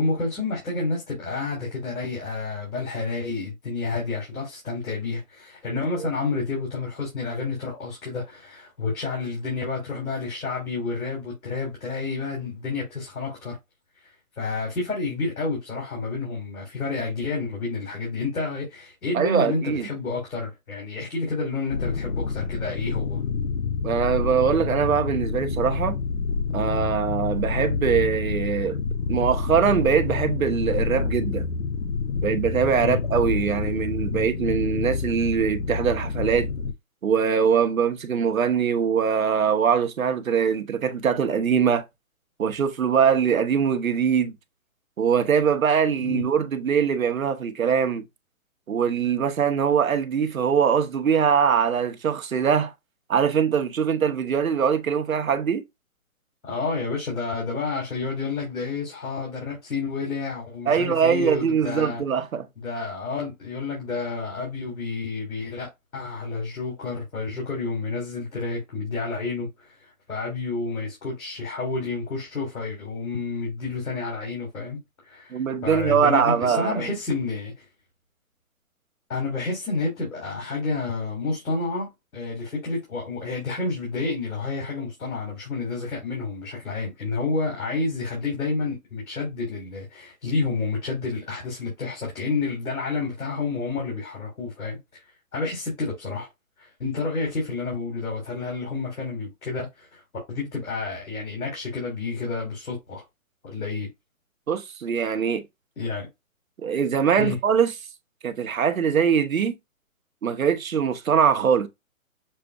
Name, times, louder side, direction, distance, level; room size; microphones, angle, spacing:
voice 1, 0.0-13.5 14.0-14.1 14.4-23.2 32.8-33.0 46.0-46.2 56.4-62.0 62.6-77.6 79.1-95.0 95.3-96.3 96.6-100.0 100.3-103.0 103.4-103.9 105.8-106.1 107.2-107.4, left 3 dB, 75° left, 3.0 m, -30 dB
voice 2, 19.1-19.9 23.8-26.0 26.5-28.8 29.1-31.5 32.2-36.5 37.0-41.8 42.4-44.3 45.0-48.0 48.7-52.7 53.1-55.6 60.7-62.4 75.3-76.9 104.5-105.4 106.6-107.7 108.2-109.5 110.2-111.7, right 7 dB, 70° right, 1.1 m, -22 dB
sound 1, 21.7-36.7, left 5 dB, 50° left, 0.6 m, -28 dB
6.7 x 2.6 x 2.3 m
hypercardioid pair, 175°, 42 cm